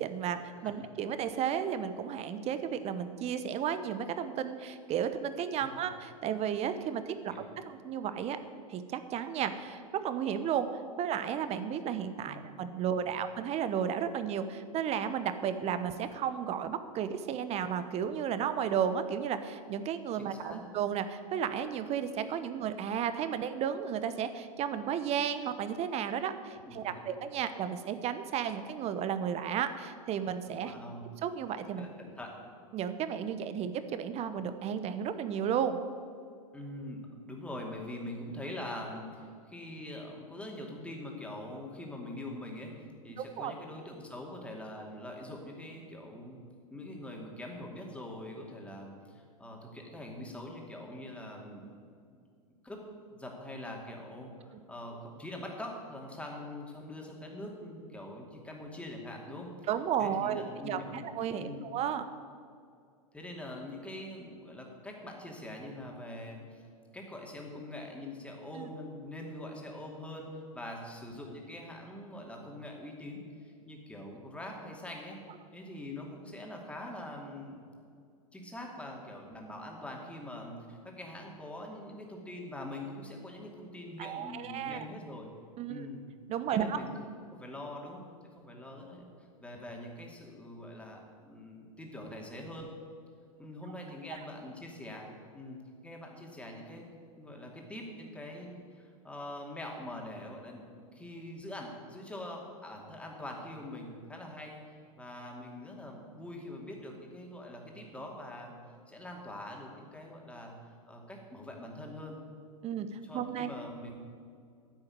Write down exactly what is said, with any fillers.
Trình mà mình nói chuyện với tài xế thì mình cũng hạn chế cái việc là mình chia sẻ quá nhiều mấy cái thông tin, kiểu, thông tin cá nhân á. Tại vì á, khi mà tiết lộ các thông tin như vậy á, thì chắc chắn nha, rất là nguy hiểm luôn. Với lại á là bạn biết là hiện tại mình lừa đảo, mình thấy là lừa đảo rất là nhiều, nên là mình đặc biệt là mình sẽ không gọi bất kỳ cái xe nào mà, kiểu như là, nó ở ngoài đường á, kiểu như là, những cái người mà chặn đường nè. Với lại á, nhiều khi thì sẽ có những người, à, thấy mình đang đứng, người ta sẽ cho mình quá giang hoặc là như thế nào đó đó. Thì đặc biệt á nha, là mình sẽ tránh xa những cái người, gọi là, người lạ á, thì mình sẽ tiếp xúc như vậy thì mình những cái mẹo như vậy thì giúp cho bản thân mình được an toàn hơn rất là nhiều luôn. Ừm, đúng rồi, bởi vì mình cũng thấy là khi, ơ, có rất là nhiều thông tin mà, kiểu, khi mà mình đi một mình ấy, thì Đúng sẽ có rồi. những cái đối tượng xấu có thể là lợi dụng những cái, kiểu, những cái người mà kém hiểu biết rồi có thể là, ờ, thực hiện các hành vi xấu như, kiểu như là, cướp giật hay là, kiểu, Ừm. ờ, thậm chí là bắt cóc rồi sang xong đưa sang các nước, kiểu, như Campuchia chẳng hạn, đúng không? Đúng Thế thì rồi, rất bây giờ khá mình là nguy hiểm ừm. luôn á. Thế nên là những cái, gọi là, cách bạn chia sẻ như là về cách gọi xe ôm công nghệ như xe Ừm. ôm nên nên gọi xe ôm hơn và sử dụng những cái hãng, gọi là, công nghệ uy tín như kiểu Grab hay Xanh ấy, thế thì nó cũng sẽ là khá là, ừm, chính xác và, kiểu, đảm bảo an toàn khi mà các cái hãng có những những cái thông tin và mình cũng sẽ có những cái thông tin hiện À! lên hết rồi. Ừm, Ừm, đúng rồi thế nên đó. mình cũng không không phải lo, đúng không? Sẽ không phải lo rất là về về những cái sự, gọi là, ừm, tin tưởng tài xế hơn. Ừm, hôm nay thì nghe bạn chia sẻ ừm, nghe bạn chia sẻ những cái, gọi là, cái tip, những cái, ờ, mẹo mà để, gọi là, khi giữ ẩn giữ cho bản thân an toàn khi mà mình khá là hay và mình rất là vui khi mà biết được những cái, gọi là, cái tip đó và sẽ lan tỏa được những cái, gọi là, ờ, cách bảo vệ bản thân hơn Ừm, cho hôm khi nay mà mình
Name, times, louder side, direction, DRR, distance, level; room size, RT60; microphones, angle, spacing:
voice 1, 0.0-7.3 7.6-8.4 8.7-10.7 11.0-30.7 31.2-31.9 32.7-35.8 43.2-43.5 59.7-60.8 61.1-62.0 68.5-68.7 84.0-84.9 85.6-85.9 86.3-86.8 112.6-113.5, right 8 dB, 35° right, 11 dB, 1.0 m, -33 dB
voice 2, 20.1-20.6 26.7-27.0 30.5-31.0 31.8-32.3 36.5-42.7 43.0-46.4 46.7-51.7 52.1-52.2 52.6-52.8 53.1-59.5 60.0-61.0 61.3-61.7 63.1-66.6 66.9-75.2 75.5-77.7 78.3-85.3 85.7-86.0 86.5-87.0 87.3-89.1 89.4-92.7 93.4-96.8 97.2-108.6 108.9-112.2 112.7-114.0, left 1 dB, 5° left, 0 dB, 2.7 m, -44 dB
10.5 x 7.8 x 9.8 m, 2.3 s
hypercardioid pair, 95°, 19 cm